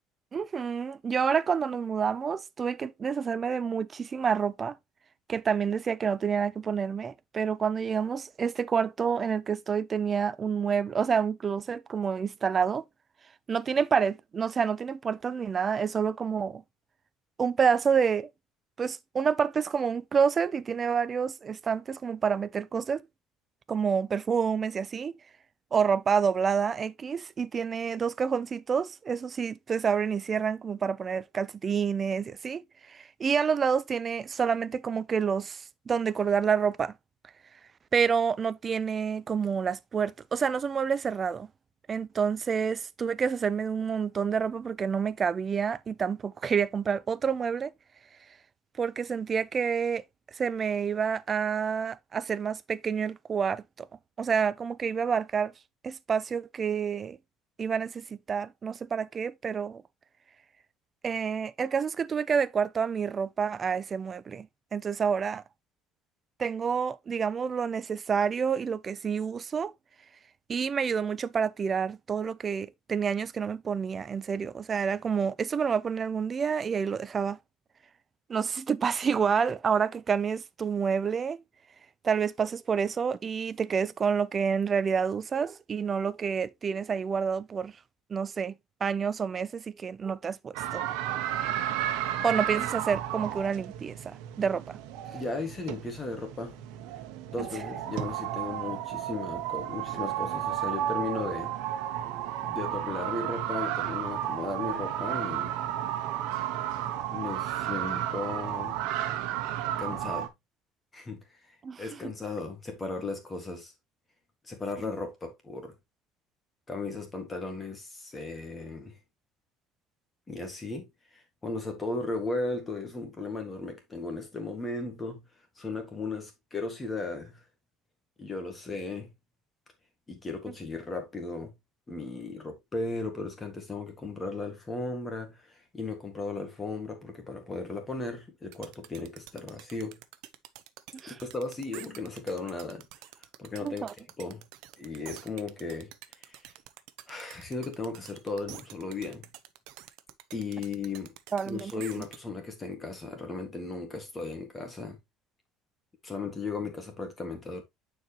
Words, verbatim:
Ujú. Yo ahora cuando nos mudamos tuve que deshacerme de muchísima ropa, que también decía que no tenía nada que ponerme, pero cuando llegamos, este cuarto en el que estoy tenía un mueble, o sea, un closet como instalado. No tiene pared, no, o sea, no tiene puertas ni nada, es solo como un pedazo de, pues una parte es como un closet y tiene varios estantes como para meter cosas, como perfumes y así, o ropa doblada X, y tiene dos cajoncitos, eso sí, pues abren y cierran como para poner calcetines y así. Y a los lados tiene solamente como que los donde colgar la ropa, pero no tiene como las puertas, o sea, no es un mueble cerrado. Entonces tuve que deshacerme de un montón de ropa porque no me cabía y tampoco quería comprar otro mueble porque sentía que se me iba a hacer más pequeño el cuarto. O sea, como que iba a abarcar espacio que iba a necesitar, no sé para qué, pero eh, el caso es que tuve que adecuar toda mi ropa a ese mueble. Entonces ahora tengo, digamos, lo necesario y lo que sí uso. Y me ayudó mucho para tirar todo lo que tenía años que no me ponía, en serio. O sea, era como, esto me lo voy a poner algún día y ahí lo dejaba. No sé si te pasa igual, ahora que cambies tu mueble, tal vez pases por eso y te quedes con lo que en realidad usas y no lo que tienes ahí guardado por, no sé, años o meses y que no te has puesto. O no piensas hacer como que una limpieza de ropa. Ya hice limpieza de ropa dos veces y aún así tengo muchísima, co- muchísimas cosas. O sea, yo termino de, de doblar mi ropa y termino de acomodar mi ropa y me siento cansado. Es cansado separar las cosas, separar la ropa por camisas, pantalones eh, y así. Cuando está todo revuelto, es un problema enorme que tengo en este momento. Suena como una asquerosidad y yo lo sé. Y quiero conseguir rápido mi ropero, pero es que antes tengo que comprar la alfombra y no he comprado la alfombra porque para poderla poner el cuarto tiene que estar vacío. Esto está vacío porque no he sacado nada, porque no tengo Ujú. tiempo y es como que siento que tengo que hacer todo en un solo día. Y no Probablemente soy una sí. persona que está en casa, realmente nunca estoy en casa. Solamente llego a mi casa prácticamente a dormir.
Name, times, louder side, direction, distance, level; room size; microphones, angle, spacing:
voice 1, 0.3-4.8 5.3-12.8 13.5-16.6 17.4-18.3 18.8-23.0 23.7-25.2 25.7-32.6 32.9-36.9 37.9-41.5 41.9-47.7 48.8-50.0 50.3-53.9 54.2-55.5 55.8-57.2 57.6-59.8 61.0-64.5 64.7-65.4 66.4-69.7 70.5-77.4 78.3-81.4 82.0-87.7 88.1-88.5 88.8-90.8 92.2-94.8 97.4-97.5 102.1-102.3 111.6-112.0 141.0-141.2 143.6-143.9 151.3-152.0, right 6 dB, 20° right, 0.3 m, -28 dB
sound 1, 90.5-110.3, right 11 dB, 85° right, 1.1 m, -33 dB
voice 2, 95.1-96.6 97.3-101.5 102.4-105.5 107.1-108.8 109.8-110.3 110.9-111.2 111.8-113.7 114.4-115.7 116.7-119.0 120.3-120.9 121.1-125.2 125.6-127.4 128.2-129.1 130.1-131.5 131.9-140.0 141.1-142.8 143.4-143.8 144.2-144.4 144.8-145.9 146.2-146.4 147.1-149.3 150.3-151.1 151.5-155.0 156.0-157.6, left 3 dB, 15° left, 1.7 m, -36 dB
sound 2, 138.5-152.2, right 14 dB, 65° right, 0.7 m, -48 dB
9.2 x 4.6 x 2.9 m
cardioid pair, 175°, 0 cm